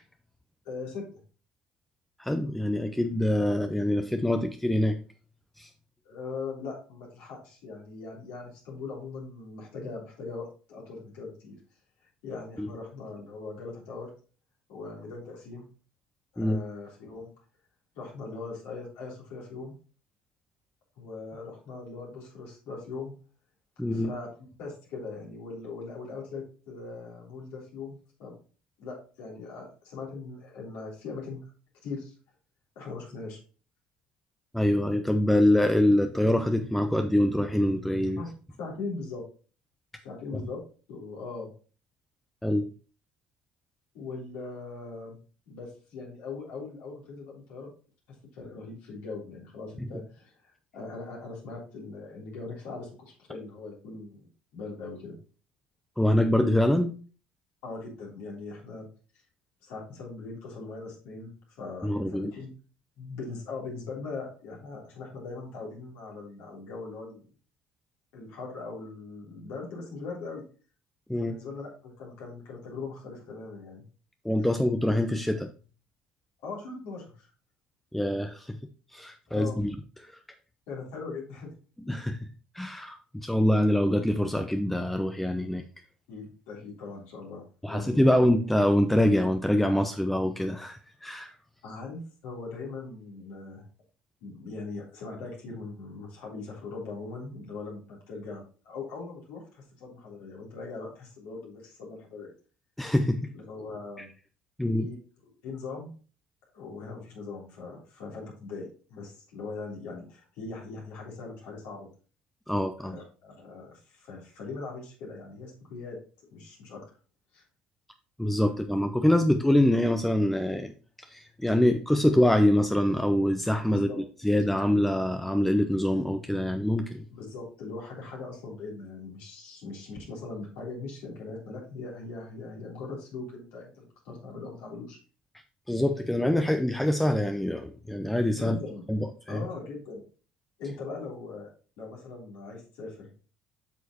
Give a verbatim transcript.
آآ ستة. حلو، يعني أكيد يعني لفّيت مناطق كتير هناك. آآ لأ، ما تلحقش، يعني يعني يعني إسطنبول عمومًا محتاجة محتاجة وقت أطول من كده بكتير. يعني إحنا إمم. رُحنا اللي هو جالاتا تاور وميدان تقسيم إمم. آآ في يوم، رُحنا اللي هو س آيا آيا صوفيا في يوم، ورُحنا اللي هو البوسفورس ده في يوم، اهم. فبس كده يعني وال وال والoutlet mall ده في يوم، فلأ، يعني أ سمعت إن إن في أماكن كتير إحنا ما شُفناهاش. أيوه، أيوه. طب ال ال الطيارة خدت معاكم قد إيه وأنتم رايحين وأنتم جايين مثلًا؟ ساع ساعتين بالضبط، ساعتين بالضبط وآه. حلو. وال بس يعني أو أول أول ما بتنزل بقى من الطيارة بتحس بفرق رهيب في الجو، يعني خلاص أنت أ أنا أنا سمعت إن إن الجو هناك ساقع، بس ما كنتش متخيل إن هو هيكون برد أوي كده. هو هناك برد فعلًا؟ آه جدًا، يعني إحنا ساعات مثلًا بالليل بتوصل لماينس اتنين ف يا نهار أبيض! فبيكون بالنس آه، بالنسبة لنا يعني إحنا عشان إحنا دايمًا متعودين على ال على الجو اللي هو ال الحر أو البرد، بس مش برد أوي، إمم. فبالنسبة لنا لأ، كان كان كانت تجربة مختلفة تمامًا يعني. هو أنتم أصلًا كنتم رايحين في الشتا؟ آه، شهر اتناشر. ياه! في عز آه، البرد. كانت حلوة جدًا. إن شاء الله يعني لو جات لي فرصة أكيد هاروح يعني هناك. أكيد، أكيد طبعًا إن شاء الله، وحسيت إيه بقى وأنت وأنت راجع وأنت راجع مصر بقى وكده؟ وعارف هو دايمًا يعني سمعتها كتير من من صحابي اللي سافروا أوروبا عمومًا، اللي هو لمّا بترجع أو أول ما بتروح بتحس بصدمة حضارية، وأنت راجع بقى بتحس برضه بنفس الصدمة الحضارية، اللي هو إمم. في في نظام وهنا ما فيش نظام، ف ف فأنت بتتضايق، بس اللي هو يعني يعني هي هي هي حاجة سهلة مش حاجة صعبة. آه فاهمك. آآ ف فليه ما نعملش كده يعني، هي سلوكيات مش مش أكتر. بالضبط فاهمك. وفي ناس بتقول إن هي مثلًا يعني قصة وعي مثلًا أو الزحمة ذات بالضبط، زيادة عاملة عاملة قِلّة نظام أو كده يعني ممكن. بالضبط، اللي هو حاجة حاجة أصلًا بإيدنا يعني مش مش مش مثلًا حاجة مش في إمكانياتنا، لأ هي هي هي هي مجرد سلوك أنت أنت اللي بتختار تعمله أو ما تعملوش. بالضبط كده، مع إن الح دي حاجة سهلة يعني يعني عادي سهلة جدًا، تتطبّق فاهم؟ آه جدًا. أنت بقى لو لو مثلًا عايز تسافر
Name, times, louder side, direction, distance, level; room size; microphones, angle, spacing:
voice 1, 0.7-1.2 6.1-11.6 12.2-14.1 14.7-15.7 16.3-17.3 18.0-19.8 21.0-23.1 23.9-28.4 28.8-31.4 31.8-32.1 32.8-33.4 38.2-38.3 38.6-39.2 40.0-40.6 40.9-41.5 43.9-45.2 45.5-47.7 48.3-55.2 57.6-58.9 59.6-62.5 63.0-67.3 68.1-70.4 71.2-73.8 76.4-77.3 79.3-79.7 80.7-81.5 86.1-88.2 91.6-93.6 94.2-102.3 103.3-104.1 104.8-105.0 105.4-105.9 106.5-111.9 112.8-116.0 116.3-116.8 117.3-117.4 118.4-118.5 123.6-124.0 127.1-135.0 138.3-138.8 139.3-140.0 140.6-141.5 141.8-143.1, left 4 dB, 70° left, 3.3 m, -40 dB
voice 2, 2.2-5.0 5.6-5.7 12.6-12.7 16.4-16.6 23.8-24.1 34.5-38.2 42.4-42.7 56.0-56.9 61.8-62.3 71.1-71.4 74.2-75.5 77.9-78.6 78.9-79.7 80.0-80.2 81.8-82.3 82.5-85.6 87.6-91.3 102.8-103.3 104.6-104.9 112.5-113.0 118.2-120.7 121.0-123.9 124.2-127.1 135.7-138.6 138.9-139.0 139.3-139.4, left 1 dB, 5° left, 0.7 m, -25 dB
8.0 x 6.3 x 2.9 m
hypercardioid pair, 60°, 4 cm